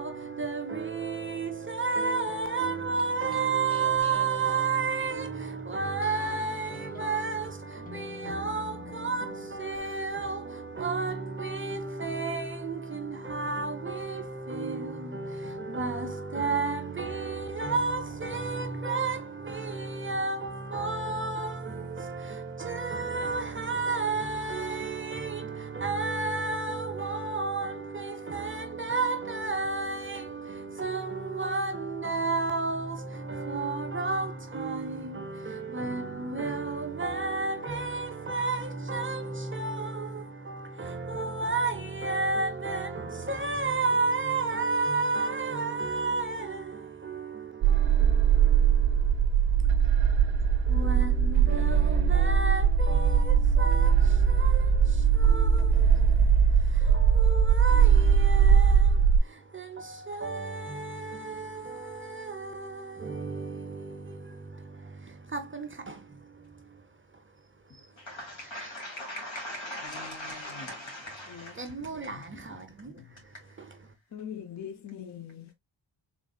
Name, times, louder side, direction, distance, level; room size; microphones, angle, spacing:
voice 1, 0.0-66.8 67.1-67.2 67.7-67.9 68.6-68.7 71.6-73.7, right 4 dB, 25° right, 0.6 m, -32 dB
sound 1, 2.6-5.6 6.0-9.8 10.1-10.2, left 3 dB, 20° left, 0.8 m, -48 dB
sound 2, 47.6-59.2, right 7 dB, 85° right, 0.5 m, -21 dB
voice 2, 68.0-71.8 73.4-73.8, left 1 dB, 75° left, 2.2 m, -40 dB
voice 3, 71.3-72.6 73.0-73.2 74.1-75.5, left 8 dB, 40° left, 0.4 m, -43 dB
3.7 x 3.6 x 2.2 m
wide cardioid pair, 165°, 46 cm